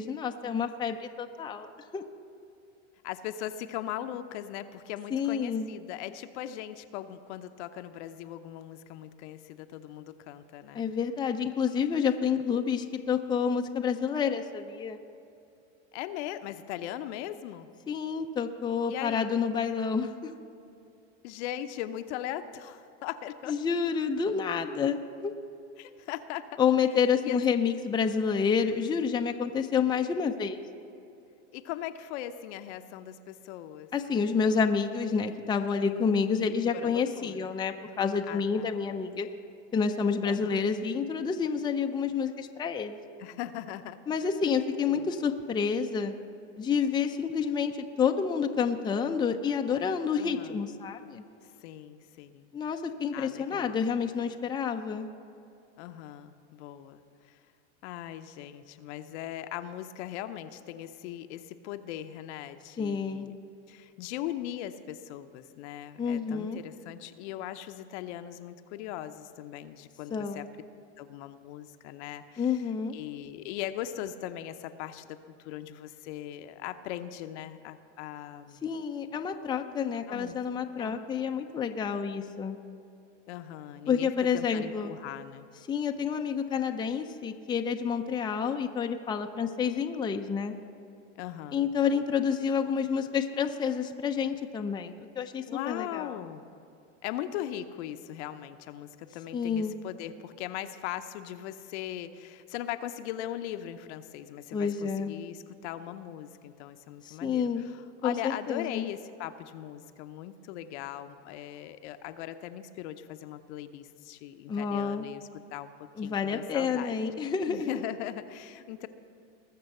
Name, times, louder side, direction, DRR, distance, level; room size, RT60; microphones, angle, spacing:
voice 1, 0.0-2.0 5.1-5.7 10.7-15.0 17.9-20.3 23.5-25.3 26.6-30.6 33.9-39.3 39.7-43.0 44.1-46.1 46.6-47.7 48.0-51.2 52.5-55.1 62.8-63.3 66.0-66.6 70.1-70.5 72.4-72.9 78.6-82.6 83.9-84.9 85.7-90.5 91.5-96.2 99.3-99.8 104.5-105.1 107.0-107.6 108.0-108.9 114.5-115.1 116.0-117.8, left 6 dB, 10° left, 5 dB, 0.5 m, -29 dB
voice 2, 3.0-10.8 15.9-17.7 18.9-19.3 21.2-23.6 25.8-26.5 27.2-27.4 31.5-33.9 36.7-37.5 38.3-38.7 40.2-40.6 43.2-44.0 44.9-45.1 50.1-50.6 51.6-52.5 53.1-53.8 55.8-57.4 57.8-63.4 63.7-70.5 71.0-72.6 72.9-78.6 80.1-80.4 80.8-81.0 83.3-85.5 91.2-91.6 95.5-96.5 97.0-115.7 116.0-116.9 117.5-118.9, left 12 dB, 65° left, 10 dB, 0.8 m, -39 dB
20.0 x 6.8 x 5.5 m, 2.6 s
hypercardioid pair, 110°, 37 cm